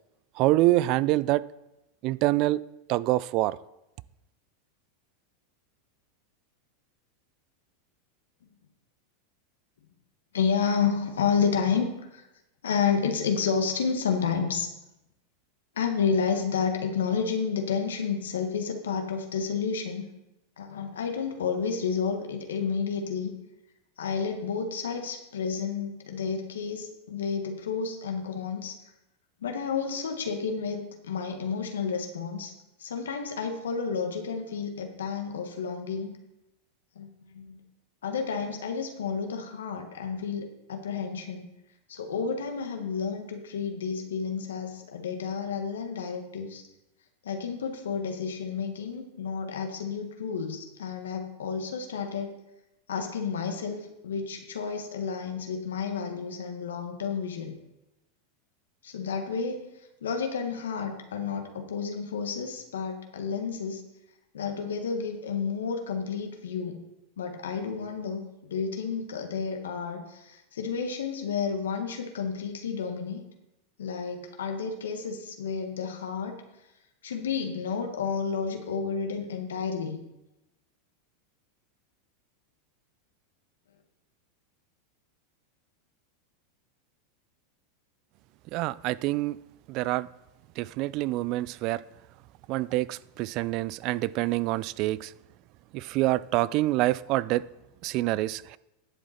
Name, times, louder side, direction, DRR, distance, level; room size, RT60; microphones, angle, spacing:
voice 1, 0.4-1.5 2.0-2.6 2.9-3.6 88.5-89.4 89.7-90.1 90.6-91.8 92.5-95.1 95.7-97.5 97.8-98.6, right 17 dB, 50° right, 20 dB, 0.3 m, -26 dB
voice 2, 10.3-12.2 12.6-14.7 15.8-20.1 20.6-23.3 24.0-28.7 29.4-32.5 32.8-36.2 36.9-37.6 38.0-41.5 41.9-46.6 47.2-52.3 52.9-57.6 58.8-59.6 60.0-63.8 64.3-66.8 67.2-73.2 73.8-76.4 77.0-80.0, left 6 dB, 85° left, 4 dB, 1.5 m, -31 dB
10.5 x 7.5 x 4.3 m, 0.93 s
hypercardioid pair, 110°, 0 cm